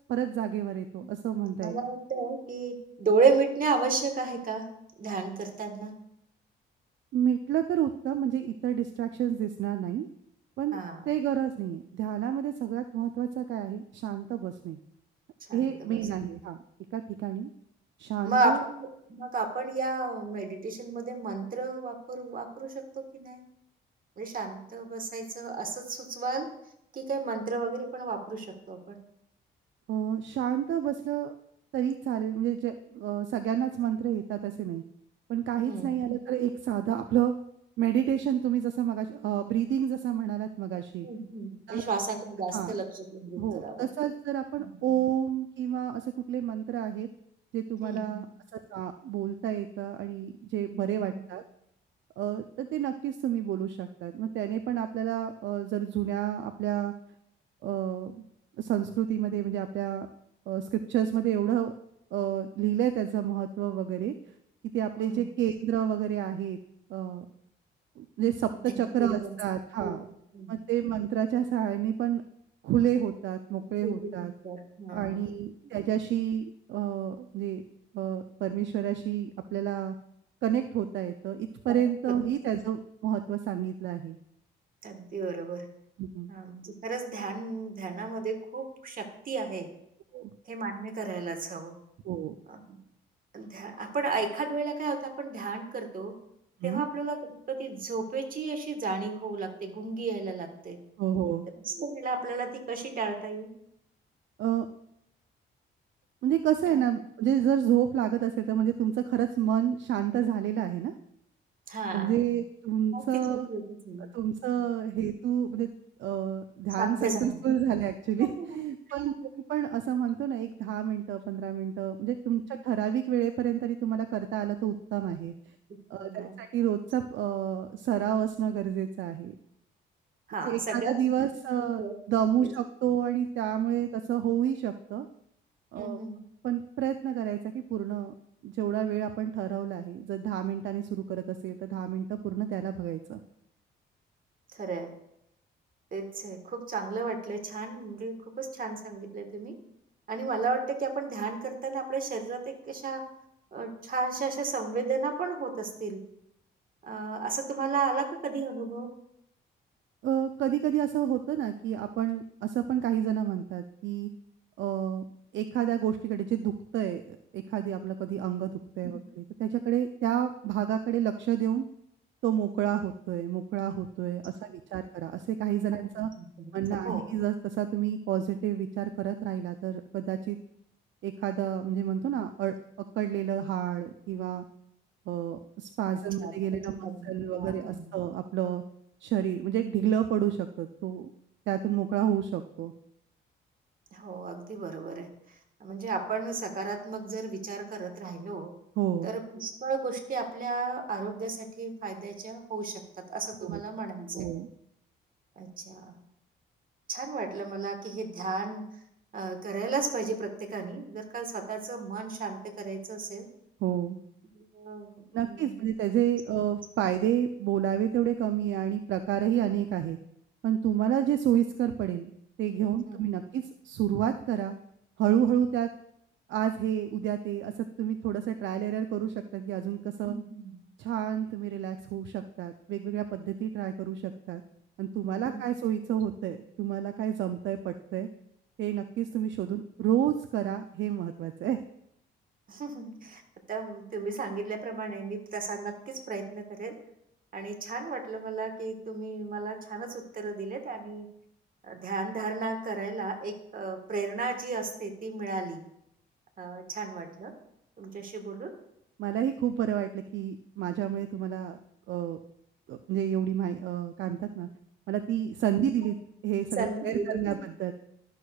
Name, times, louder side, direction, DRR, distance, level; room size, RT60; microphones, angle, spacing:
voice 1, 0.1-1.8 7.1-10.1 10.6-10.8 11.1-14.8 15.5-16.6 16.9-17.5 18.0-18.6 29.9-31.3 31.7-34.8 35.3-37.3 37.8-41.1 41.7-41.9 42.5-42.8 43.4-47.1 47.5-48.2 48.5-51.4 52.2-56.9 57.6-58.2 58.6-60.1 60.5-61.7 62.1-64.1 64.7-66.6 66.9-67.2 68.0-68.5 68.8-70.0 70.5-72.2 72.6-74.3 74.9-77.6 77.9-79.9 80.4-84.2 86.0-86.3 90.1-90.3 92.1-92.4 96.6-96.9 101.0-101.5 104.4-104.7 106.2-110.9 111.9-113.5 114.1-115.7 116.0-119.1 119.5-125.3 125.9-129.3 130.4-135.1 135.7-136.0 136.4-138.1 138.4-143.2 160.0-164.1 164.6-165.0 165.3-171.6 172.2-176.1 176.5-180.4 181.0-182.6 183.0-184.4 185.1-186.8 187.0-188.6 189.0-191.1 191.5-192.7 198.8-199.1 203.4-203.6 204.2-204.5 213.6-214.0 215.1-220.0 220.4-222.1 222.4-224.6 225.0-225.7 226.3-227.5 227.8-230.1 230.8-234.4 234.8-238.1 238.6-241.6 259.0-261.6 261.9-262.2 262.7-264.5 264.9-266.0 266.2-267.7, right 10 dB, 70° right, 8 dB, 0.4 m, -29 dB
voice 2, 1.6-4.7 5.0-5.9 10.7-11.0 15.4-16.0 18.2-23.4 24.2-26.5 26.9-29.0 35.6-36.0 41.0-43.9 44.6-45.0 47.8-48.3 50.7-51.3 65.0-65.3 68.7-69.4 69.8-69.9 70.3-70.6 73.8-75.3 75.8-75.9 81.7-81.8 84.8-85.7 86.3-89.7 90.4-91.8 92.5-92.8 93.3-96.1 96.6-100.8 101.6-103.5 106.7-106.8 111.7-112.2 112.9-114.1 114.4-114.6 116.8-117.4 118.4-118.6 119.0-119.4 122.4-122.5 126.0-126.4 130.3-131.0 131.6-131.9 132.2-132.5 135.7-136.2 144.5-144.9 145.9-149.6 150.1-153.0 153.5-156.0 156.8-158.9 168.8-169.0 174.3-174.5 176.2-176.3 176.7-177.0 185.9-188.0 193.9-198.5 199.0-204.3 205.4-205.9 206.9-208.6 209.1-213.3 214.3-215.7 222.9-223.0 230.0-230.6 235.2-235.4 242.5-243.2 243.5-246.8 247.3-251.1 251.6-255.6 256.4-257.3 257.8-258.5 266.6-267.4, right 4 dB, 45° right, 5 dB, 1.4 m, -33 dB
12.5 x 6.5 x 2.3 m, 0.75 s
cardioid pair, 90°, 20 cm